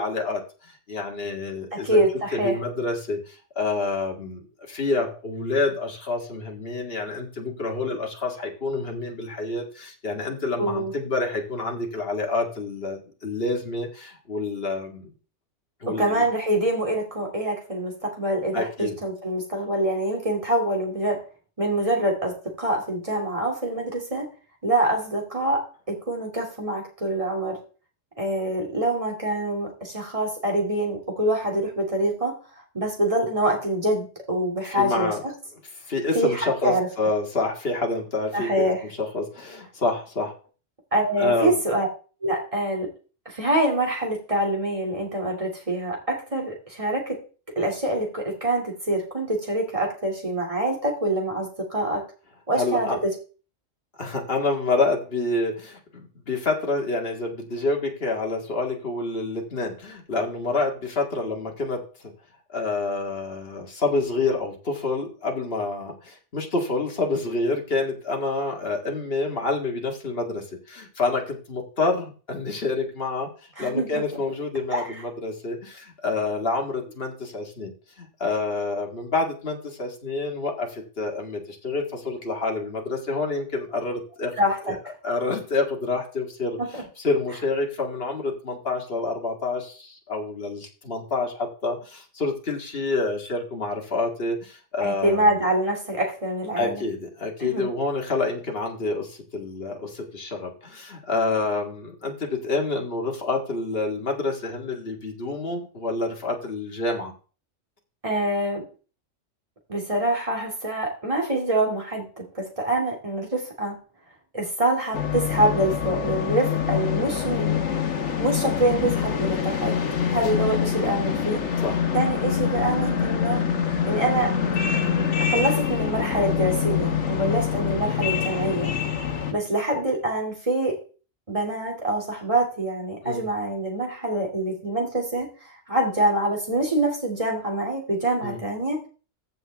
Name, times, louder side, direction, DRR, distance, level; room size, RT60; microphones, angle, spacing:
voice 1, 0.0-15.1 15.8-16.3 18.5-19.0 34.6-35.2 35.9-40.3 41.2-41.6 52.6-53.0 54.0-61.9 62.5-73.3 73.6-77.7 78.0-84.4 84.7-84.8 85.0-95.4 96.6-107.1 121.6-121.9 133.0-133.2 138.2-138.4, left 3 dB, 50° left, 2 dB, 2.1 m, -28 dB
voice 2, 1.7-2.6 10.6-10.9 15.8-21.2 21.6-24.3 24.6-27.6 28.2-32.4 32.7-35.1 36.1-36.9 38.3-38.8 40.9-41.9 42.2-42.9 43.3-47.2 47.6-52.1 52.5-53.1 73.6-74.2 74.7-74.9 84.4-84.7 86.6-86.8 94.8-96.8 97.4-97.7 108.0-108.7 109.7-113.8 114.3-117.8 118.2-119.8 120.1-121.4 121.9-123.4 123.9-124.3 125.2-128.7 129.3-130.8 131.3-138.9, right 1 dB, 25° right, 0 dB, 2.8 m, -25 dB
sound 1, 114.9-129.3, left 8 dB, 65° left, 1.4 m, -25 dB
14.5 x 6.0 x 3.5 m, 0.37 s
omnidirectional pair, 1.3 m